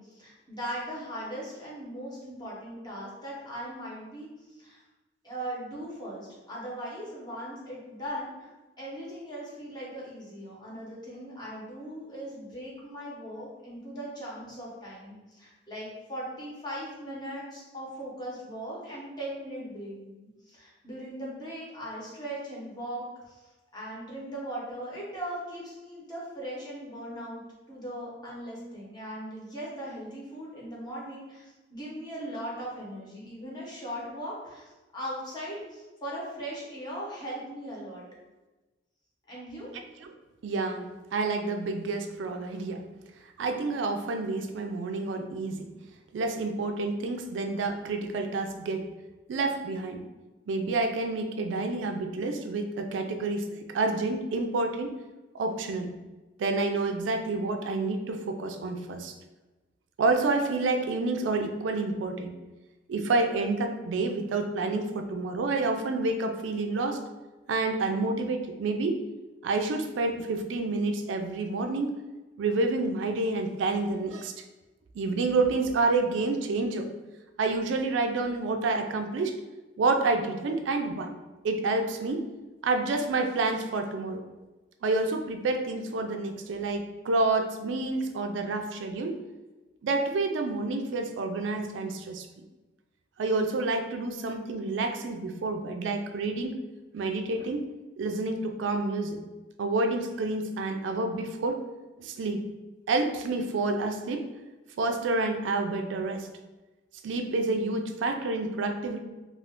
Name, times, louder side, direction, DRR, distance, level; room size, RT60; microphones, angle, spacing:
voice 1, 0.0-4.8 5.2-8.5 8.8-27.4 27.7-38.0 39.3-39.7, equal, 25° left, -6 dB, 1.0 m, -39 dB
voice 2, 40.4-42.8 43.4-45.7 46.1-48.9 49.3-50.1 50.5-54.9 55.3-55.9 56.4-59.1 60.0-62.4 62.9-67.0 67.5-69.0 69.4-71.9 72.4-74.3 74.9-76.9 77.4-79.4 79.8-81.1 81.4-82.2 82.6-84.2 84.8-89.2 89.8-92.3 93.2-96.6 96.9-97.6 98.0-99.2 99.6-101.6 102.0-102.5 102.9-104.3 104.8-106.3 107.0-109.0, right 3 dB, 85° right, 5 dB, 0.4 m, -29 dB
2.4 x 2.4 x 3.5 m, 1.1 s
head